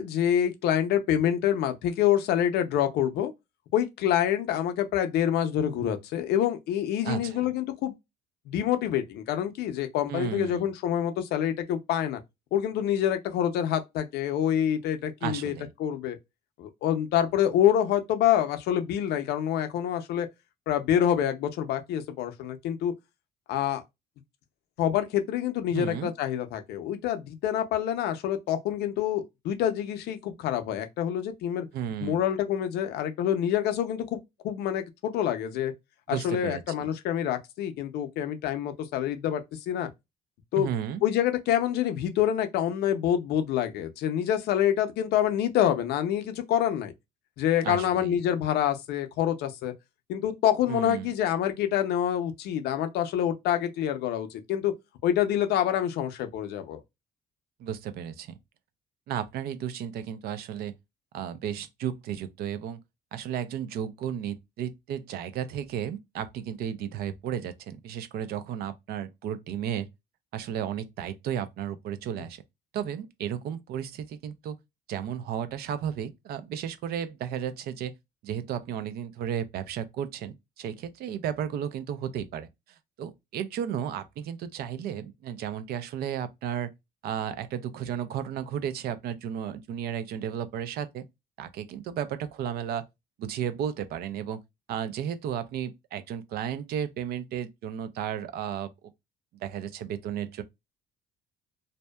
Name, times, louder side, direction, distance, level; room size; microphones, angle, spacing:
voice 1, 0.0-3.3 3.7-7.9 8.5-12.2 12.5-15.5 15.8-16.2 16.6-20.3 20.7-22.9 23.5-23.8 24.8-31.7 32.0-34.2 34.4-35.7 36.1-39.9 40.5-40.7 41.0-46.9 47.4-49.7 50.1-54.7 55.0-56.8, left 10 dB, 75° left, 0.5 m, -26 dB
voice 2, 7.0-7.5 10.1-10.7 15.2-15.7 25.7-26.1 31.7-32.2 36.1-36.9 40.6-41.0 47.6-48.2 50.7-51.1 57.6-58.4 59.1-60.7 61.1-62.8 63.1-69.9 70.3-72.4 72.7-74.6 74.9-77.9 78.2-82.5 83.0-86.7 87.0-91.0 91.4-92.8 93.2-94.4 94.7-98.7 99.4-100.4, right 9 dB, 65° right, 0.4 m, -33 dB
2.6 x 2.1 x 2.2 m
cardioid pair, 110°, 17 cm